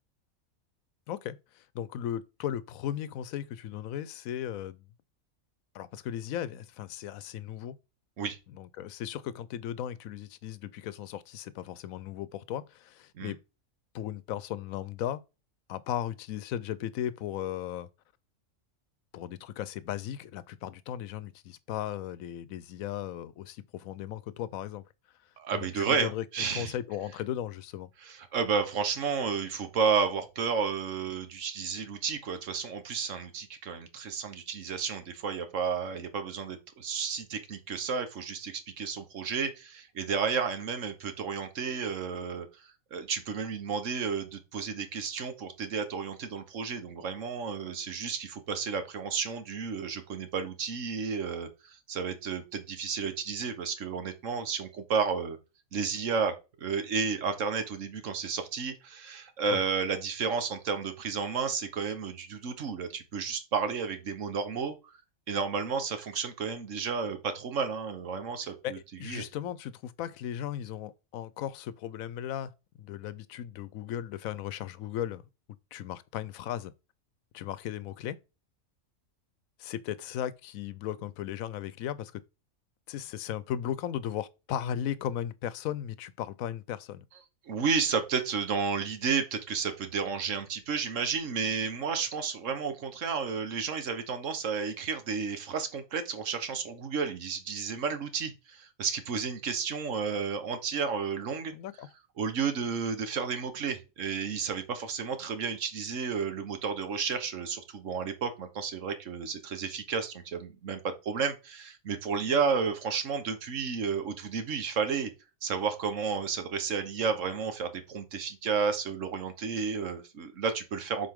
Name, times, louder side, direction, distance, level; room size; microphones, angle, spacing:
voice 1, 1.1-4.8 5.7-7.8 8.5-13.4 13.9-15.2 15.7-17.9 19.1-24.8 25.5-26.2 26.5-27.9 59.5-59.6 68.4-72.5 72.8-75.2 75.7-76.7 77.3-78.2 79.6-82.2 82.9-87.0 101.5-101.9, left 10 dB, 90° left, 1.0 m, -36 dB
voice 2, 25.4-26.7 28.0-55.4 55.7-64.9 65.3-69.2 87.5-101.5 102.2-115.1 115.4-121.1, right 5 dB, 65° right, 1.5 m, -32 dB
7.7 x 4.4 x 3.6 m
omnidirectional pair, 1.4 m